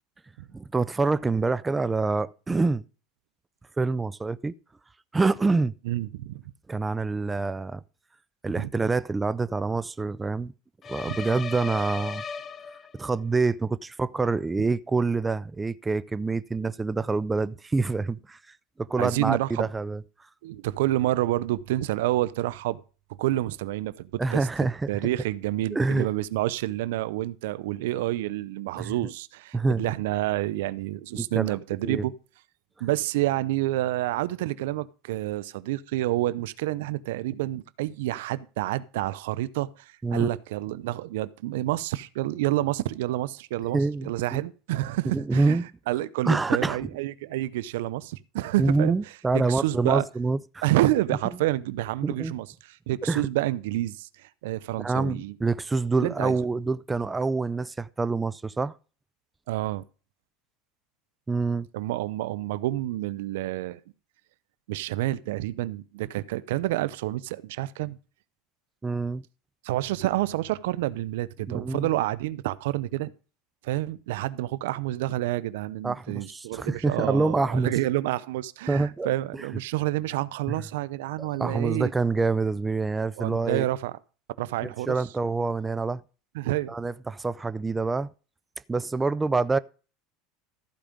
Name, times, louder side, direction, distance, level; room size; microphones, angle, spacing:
voice 1, 0.5-2.8 3.8-4.5 5.1-5.7 6.7-7.8 8.4-10.5 10.9-12.2 12.9-18.4 18.8-20.0 24.2-24.8 25.7-26.1 28.8-28.9 29.5-29.9 31.1-31.6 31.8-32.1 40.0-40.3 43.7-44.4 45.1-45.7 46.2-46.9 48.6-50.6 52.0-52.3 53.1-53.2 54.8-58.7 61.3-61.7 68.8-69.2 71.5-71.9 75.8-77.7 78.7-79.4 80.5-80.6 81.2-83.6 84.6-86.0 86.7-88.1 88.7-89.6, right 3 dB, 15° right, 0.5 m, -26 dB
voice 2, 5.8-6.4 8.5-8.7 11.1-11.2 19.0-19.7 20.4-22.8 23.2-24.5 24.9-32.1 32.8-45.6 45.9-49.0 49.5-50.0 50.6-55.3 56.0-56.4 59.5-59.8 61.7-63.8 64.7-68.0 69.6-73.1 73.6-81.9 83.2-84.0 84.4-84.9 86.3-86.7, right 16 dB, 80° right, 0.7 m, -28 dB
sound 1, 10.8-13.2, left 6 dB, 35° left, 0.6 m, -36 dB
14.5 x 5.1 x 5.1 m
supercardioid pair, 105°, 0 cm